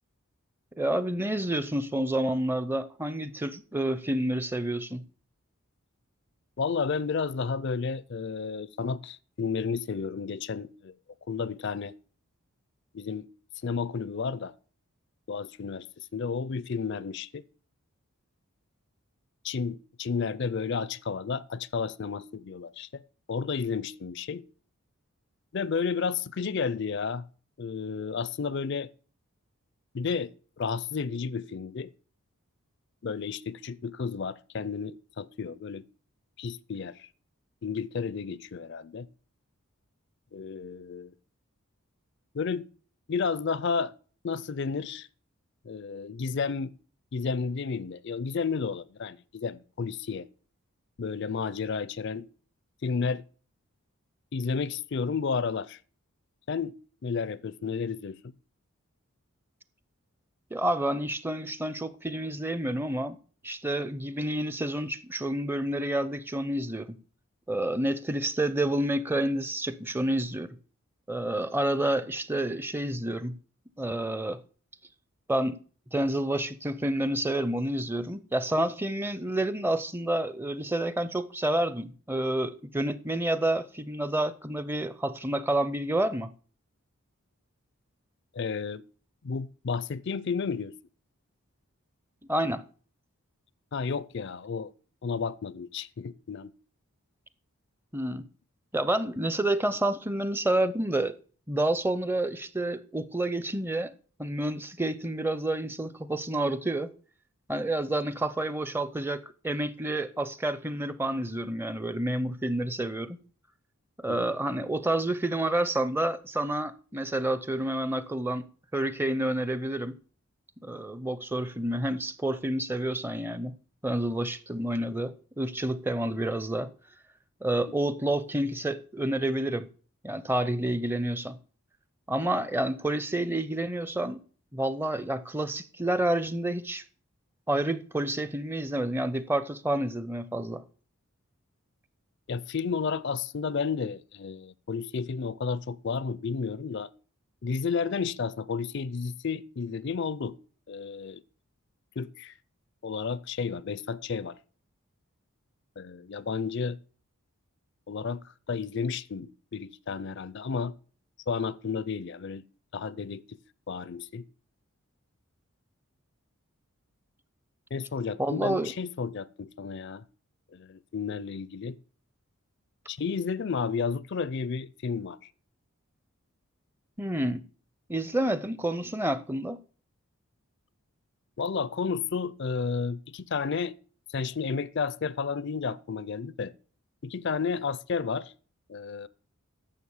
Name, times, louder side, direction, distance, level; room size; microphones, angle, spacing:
voice 1, 0.8-5.0 60.5-63.2 63.4-67.0 67.5-70.5 71.1-73.4 73.8-74.4 75.3-75.6 75.9-86.3 92.3-92.6 97.9-98.2 98.7-101.2 101.5-103.9 104.2-106.9 107.5-113.2 114.0-118.5 118.7-120.0 120.6-123.5 123.8-126.7 127.4-129.7 130.0-131.4 132.1-134.2 134.5-136.8 137.5-140.6 168.2-168.7 177.0-177.4 177.9-179.6, right 1 dB, 10° right, 0.5 m, -29 dB
voice 2, 6.6-10.9 11.3-11.9 12.9-13.3 13.6-14.5 15.3-17.4 19.4-23.0 23.3-24.4 25.5-27.2 27.6-28.9 29.9-30.3 30.6-31.9 33.0-35.8 36.4-37.1 37.6-39.1 40.3-41.1 42.3-42.7 43.1-43.9 44.2-45.1 45.6-46.7 47.1-50.3 51.0-52.3 52.8-53.2 54.3-55.8 56.5-56.7 57.0-58.2 88.3-88.8 89.2-90.7 93.7-94.7 95.0-96.5 114.1-114.4 127.7-127.8 142.3-146.9 147.4-150.4 150.7-151.2 152.0-152.3 152.8-154.4 155.8-156.8 157.9-160.7 161.3-162.4 162.7-163.4 163.7-164.2 167.7-170.0 170.5-171.8 172.9-175.2 181.4-183.7 184.1-186.5 187.0-188.3 188.7-189.1, left 5 dB, 50° left, 0.4 m, -32 dB
11.0 x 7.2 x 7.1 m
head